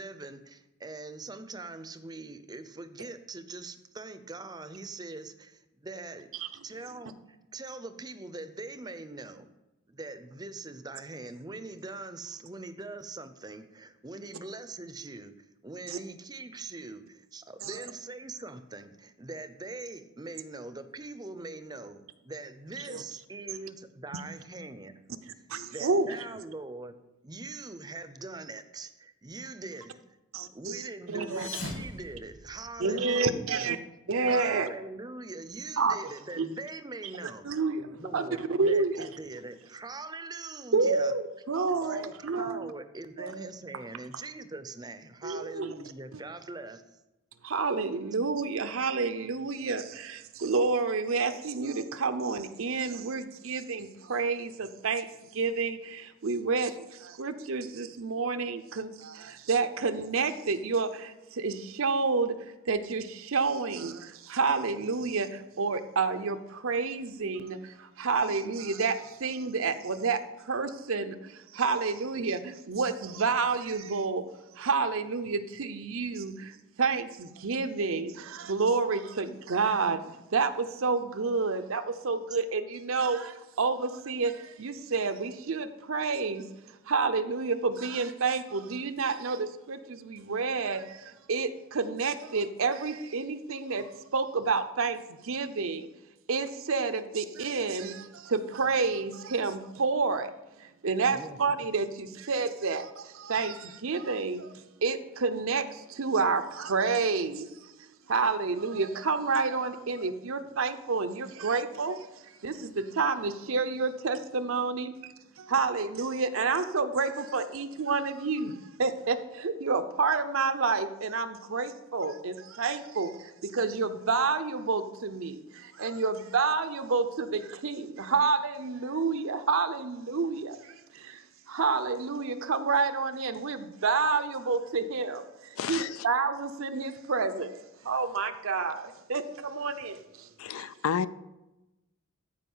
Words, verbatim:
live, and and sometimes we forget to just thank God. He says that tell tell the people that they may know that this is thy hand. When he does when he does something, when he blesses you, when he keeps you, uh, then say something that they may know, the people may know that this is thy hand. That now, Lord, you have done it. You did it. We didn't do it. He did it. Hallelujah. Yeah. Hallelujah. You did it. That they may know, Lord, that you did it. Hallelujah. All power is in his hand. In Jesus' name. Hallelujah. God bless. Hallelujah. Hallelujah. Glory. We're asking you to come on in. We're giving praise of thanksgiving. We read scriptures this morning that connected your, showed that you're showing, hallelujah, or uh, you're praising, hallelujah, that thing that, or that person, hallelujah, what's valuable, hallelujah, to you. Thanksgiving, glory to God. That was so good. That was so good. And you know, Overseer, you said we should praise, hallelujah, for being thankful. Do you not know the scriptures we read? It connected every anything that spoke about thanksgiving. It said at the end to praise him for it. And that's funny that you said that. Thanksgiving, it connects to our praise. Hallelujah. Come right on in. If you're thankful and you're grateful, this is the time to share your testimony. Hallelujah. And I'm so grateful for each one of you. You're a part of my life, and I'm grateful and thankful because you're valuable to me and you're valuable to the King. Hallelujah. Hallelujah. Hallelujah. Come right on in. We're valuable to him. He values in his presence. Oh my God. Come on in. I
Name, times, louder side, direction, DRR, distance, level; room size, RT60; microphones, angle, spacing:
voice 1, 0.0-6.3 6.6-9.5 9.9-25.1 25.7-26.9 27.2-30.2 30.5-33.7 34.3-37.5 38.0-41.1 41.8-46.8 101.1-101.4, right 2 dB, 20° right, 11 dB, 0.6 m, -42 dB
voice 2, 25.5-26.1 30.3-31.5 32.8-33.8 34.1-34.7 35.8-36.0 36.4-36.5 37.4-39.1 40.7-42.7 43.2-43.5 45.2-45.8 46.1-46.2 47.4-62.4 62.7-74.2 74.5-86.4 86.9-95.9 96.3-100.3 100.6-104.5 104.8-137.5 137.8-140.3 140.6-140.7, right 4 dB, 75° right, 10 dB, 0.7 m, -29 dB
sound 1, 31.1-33.0, left 2 dB, 60° left, 2.4 m, -41 dB
voice 3, 135.6-136.0 140.4-141.1, left 7 dB, 85° left, 16 dB, 0.4 m, -31 dB
13.5 x 5.0 x 5.5 m, 0.98 s
head